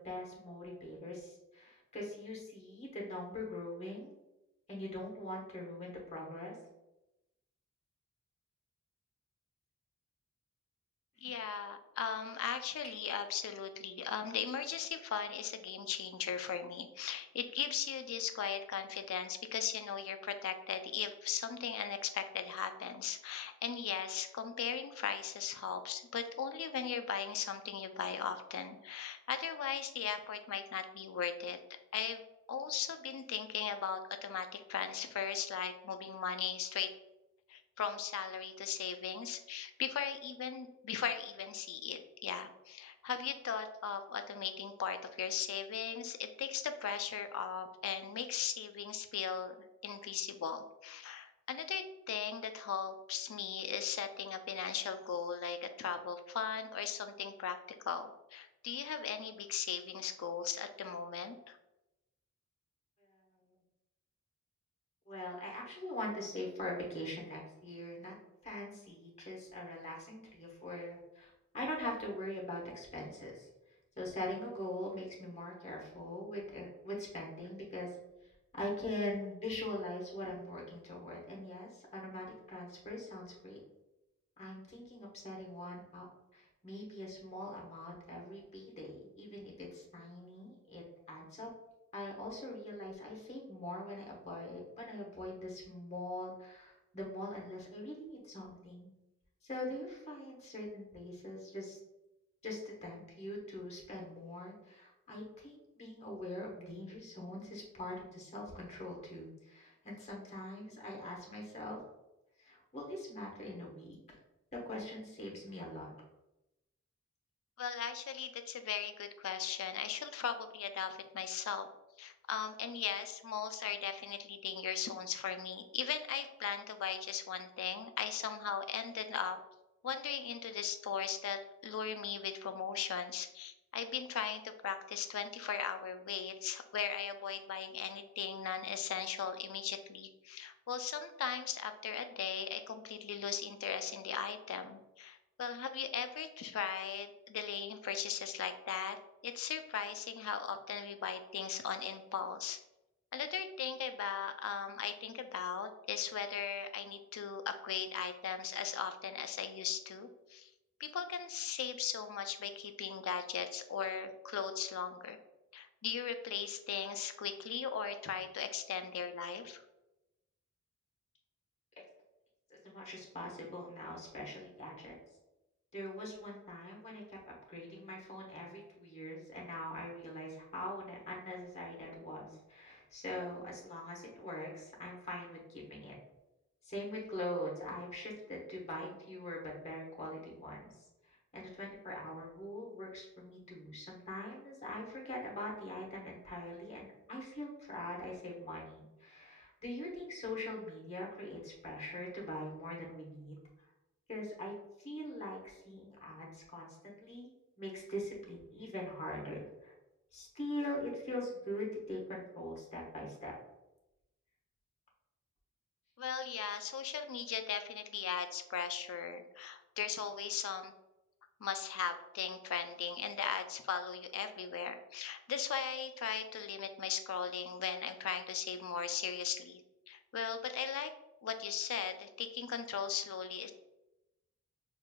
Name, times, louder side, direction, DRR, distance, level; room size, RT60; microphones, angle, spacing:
voice 1, 0.0-4.1 4.7-6.6 11.1-11.3 63.1-63.2 65.1-68.1 68.4-73.5 74.0-77.9 78.5-83.6 84.4-86.0 86.3-91.5 91.9-98.9 99.4-101.8 102.4-111.8 112.4-114.2 114.6-115.9 172.6-174.9 175.7-177.2 177.5-185.9 186.6-203.4 204.1-204.5 204.8-207.3 207.6-209.7 210.1-213.3, left 1 dB, 30° left, -1 dB, 1.1 m, -43 dB
voice 2, 11.2-32.2 32.5-36.9 37.5-49.5 49.8-61.6 117.6-121.7 122.0-129.4 129.8-149.0 149.2-152.6 153.1-160.5 160.8-165.2 165.5-169.6 216.0-220.7 221.4-229.6 229.9-230.9 231.2-233.5, left 8 dB, 85° left, 9 dB, 0.4 m, -38 dB
6.4 x 2.5 x 2.2 m, 0.92 s
head